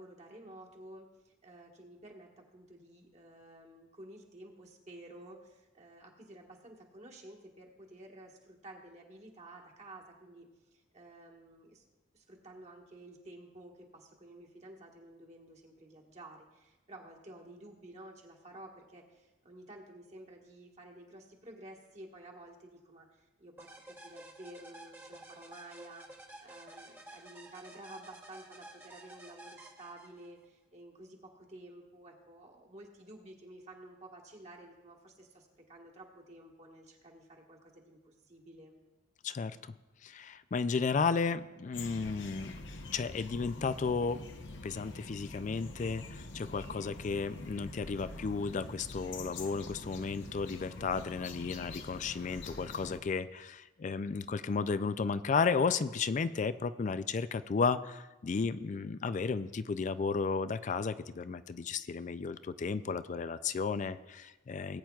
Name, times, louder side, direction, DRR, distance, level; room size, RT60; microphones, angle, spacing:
voice 1, 0.0-11.8 12.1-38.8, right 1 dB, 35° right, -1 dB, 1.4 m, -52 dB
sound 1, 23.6-30.4, right 1 dB, 10° right, 1.0 m, -52 dB
voice 2, 39.2-39.7 40.0-42.6 42.9-44.2 44.6-64.8, left 5 dB, 40° left, 13 dB, 0.3 m, -33 dB
Birds in Mauritius, 41.7-53.0, left 2 dB, 65° left, 0.8 m, -45 dB
19.0 x 9.0 x 2.3 m, 1.1 s
head